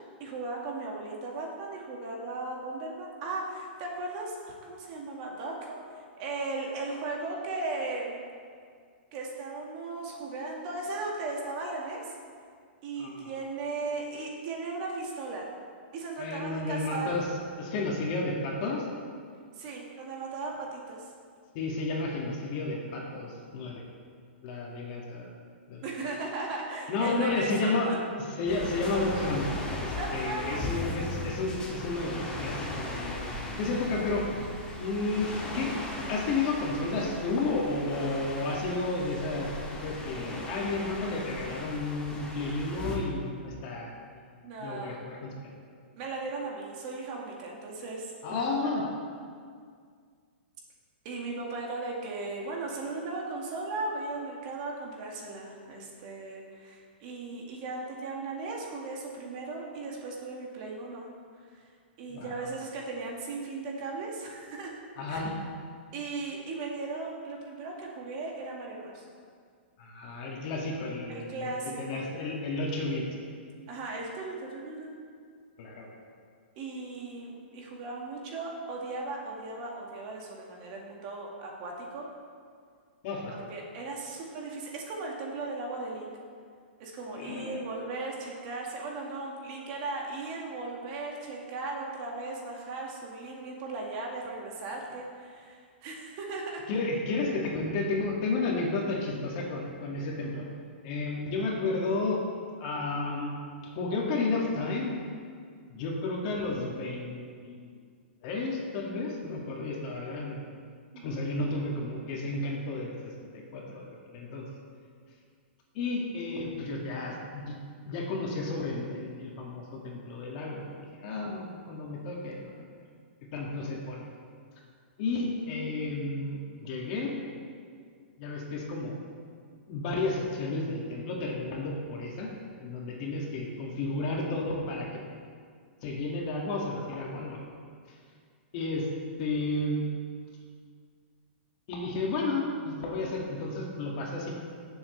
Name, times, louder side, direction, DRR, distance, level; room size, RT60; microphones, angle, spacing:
voice 1, 0.2-5.8 6.2-8.2 9.1-12.1 12.8-15.5 15.9-17.2 19.6-21.1 25.8-28.0 30.0-30.7 31.0-31.1 44.4-45.0 46.0-48.9 51.1-61.1 61.5-61.7 62.0-64.8 65.1-65.2 65.9-69.1 71.1-72.0 73.7-74.9 76.6-82.1 83.3-86.1 86.8-96.7 110.9-111.2, right 3 dB, 40° right, -1 dB, 1.7 m, -37 dB
voice 2, 13.0-13.3 16.2-17.3 17.6-18.8 21.5-23.9 24.4-25.3 25.7-25.8 26.9-33.2 33.6-34.5 34.8-35.7 36.1-39.5 39.8-43.9 44.6-45.3 48.2-48.8 62.1-62.5 65.0-65.3 69.8-71.5 71.8-73.1 75.6-75.9 83.0-83.5 87.1-87.6 96.7-100.4 100.8-102.2 102.6-103.3 103.7-104.9 105.7-107.7 108.2-110.4 111.0-114.5 115.7-117.6 117.9-122.7 123.3-124.1 125.0-127.1 128.2-129.0 129.7-132.3 132.6-135.0 135.8-137.4 138.5-138.9 139.2-139.9 141.7-144.4, left 3 dB, 40° left, -2 dB, 2.0 m, -32 dB
hummingbird-at-feeder, 28.5-43.0, left 2 dB, 15° left, 1.5 m, -38 dB
16.5 x 7.3 x 3.2 m, 2.1 s
hypercardioid pair, 155°, 6 cm